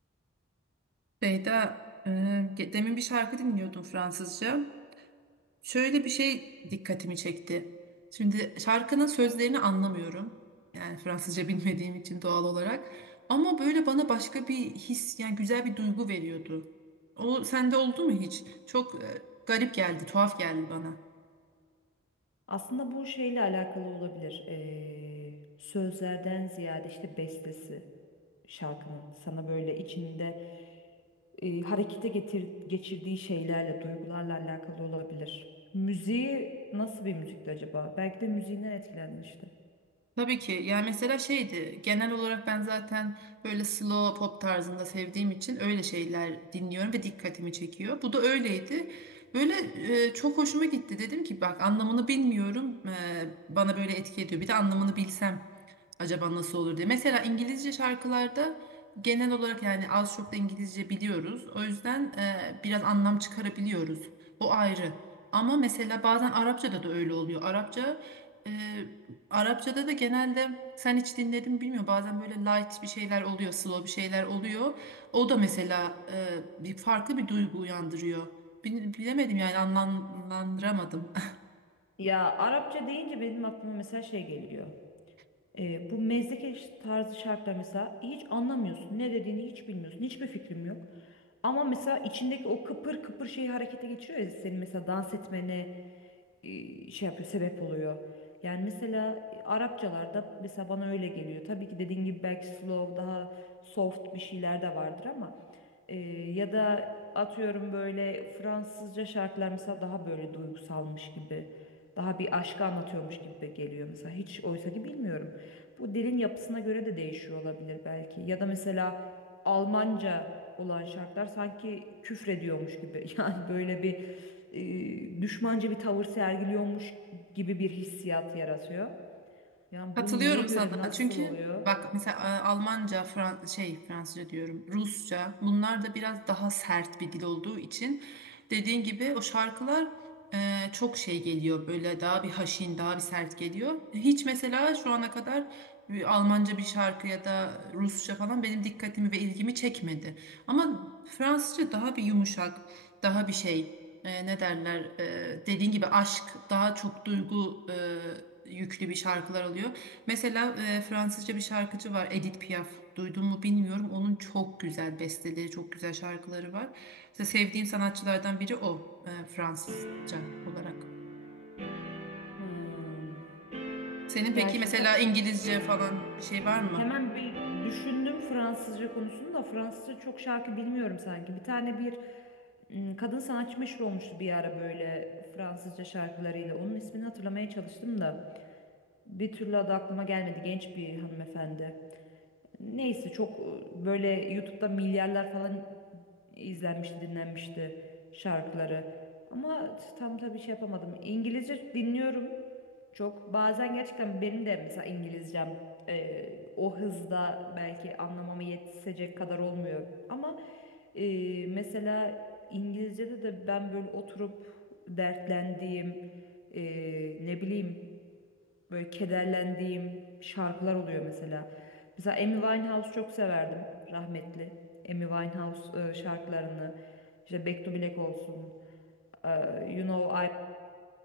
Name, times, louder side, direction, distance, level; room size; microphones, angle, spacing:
voice 1, 1.2-1.8 2.0-4.7 5.6-7.7 8.1-10.4 10.7-16.6 17.2-21.0 40.2-55.4 56.0-58.6 59.0-64.1 64.4-65.0 65.3-68.9 69.3-78.3 78.6-81.4 130.0-131.4 131.6-139.9 140.3-153.7 154.0-169.7 170.1-170.8 174.1-176.8, right 4 dB, 55° right, 0.9 m, -30 dB
voice 2, 22.5-25.4 25.6-27.8 28.5-30.6 31.4-35.4 35.7-39.5 82.0-84.7 85.5-90.8 91.4-95.7 96.4-98.0 98.4-103.3 103.7-105.3 105.9-111.5 112.0-119.0 119.4-120.3 120.6-128.9 129.7-131.7 132.2-132.3 172.4-173.2 174.3-174.9 176.8-182.2 182.7-185.1 185.4-188.2 189.1-191.7 192.6-195.6 195.9-196.0 196.4-197.7 198.1-198.9 199.3-202.3 203.0-205.6 205.9-210.4 210.9-212.2 212.5-214.3 214.9-216.0 216.5-217.8 218.7-224.5 224.8-226.7 227.3-228.5 229.2-230.3, left 2 dB, 90° left, 2.0 m, -34 dB
sound 1, 169.7-179.7, equal, 35° right, 4.2 m, -41 dB
29.0 x 25.5 x 8.0 m
head